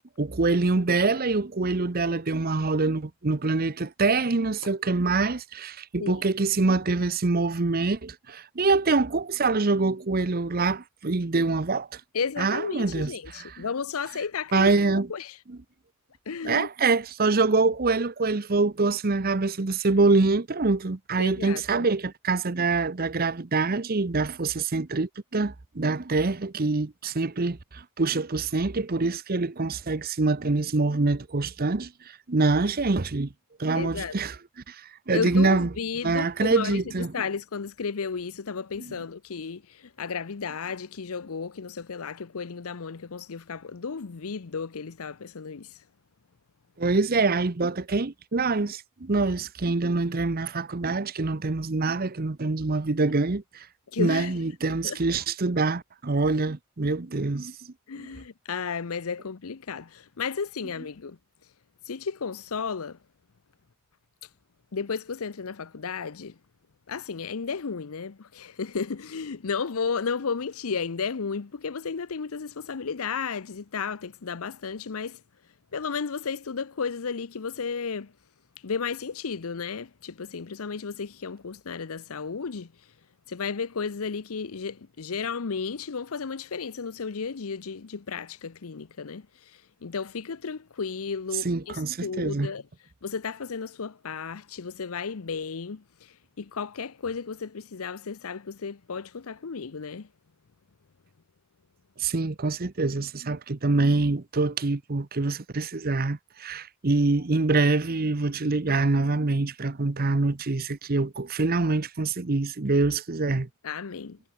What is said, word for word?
o coelhinho dela, e o coelho dela deu uma roda no, no planeta Terra e não sei o que mais, e por que que se manteve esse movimento. E eu tenho culpa se ela jogou o coelho lá e deu uma volta? Ah, meu Exatamente, Deus. gente. Vamos só aceitar que ela Aí, jogou com ele. é, é, só jogou o coelho, o coelho voltou assim na cabeça do Cebolinha e pronto. Aí eu tenho que Exato. saber que é por causa da, da gravidade e da força centrípeta da Terra, que sempre puxa para o centro, e por isso que ele consegue se manter nesse movimento constante. Não, gente, pelo amor de Exato. Deus. Eu Eu digo, não, não duvido que o Maurício de acredito. Salles, quando escreveu isso, estava pensando que a gravidade que jogou, que não sei o que lá, que o coelhinho da Mônica conseguiu ficar. Duvido que ele estava pensando isso. Pois é, aí bota quem? Nós, nós que ainda não entramos na faculdade, que não temos nada, que não temos uma vida ganha, Que- né? E temos que estudar. Olha, meu Deus. Ai, mas é complicado. Mas assim, amigo, se te consola, depois que você entra na faculdade, assim, ainda é ruim, né? Porque não vou, não vou mentir, ainda é ruim, porque você ainda tem muitas responsabilidades e tal, tem que estudar bastante, mas pelo menos você estuda coisas ali que você vê mais sentido, né? Tipo assim, principalmente você que quer um curso na área da saúde, você vai ver coisas ali que ge- geralmente vão fazer uma diferença no seu dia a dia de, de prática clínica, né? Então fica tranquilo, Sim, com certeza. estuda, você tá fazendo a sua parte, você vai bem, e qualquer coisa que você precisar, você sabe que você pode contar comigo, né? Sim, com certeza. Você sabe que também estou aqui por que você precisar. E em breve vou te ligar novamente para contar a notícia que eu co- finalmente consegui, se Deus quiser. Amém.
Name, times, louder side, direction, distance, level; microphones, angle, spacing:
voice 1, 0.2-12.0 12.4-13.6 14.5-15.1 15.5-15.6 16.4-33.3 33.6-34.4 34.7-35.7 36.0-37.1 38.8-39.0 46.8-53.7 54.0-57.5 58.0-58.1 91.3-92.5 102.0-113.5, right 3 dB, 40° right, 0.8 m, -25 dB
voice 2, 12.1-15.3 16.3-16.7 21.2-21.9 33.7-34.1 35.1-36.8 37.1-39.6 40.0-45.7 53.9-54.3 54.8-55.0 57.9-61.2 61.9-63.0 64.7-66.3 66.9-75.2 75.7-78.1 78.6-82.7 83.3-89.2 89.8-91.7 92.0-92.6 93.0-95.8 96.4-100.1 113.6-114.3, left 5 dB, 70° left, 0.7 m, -33 dB
head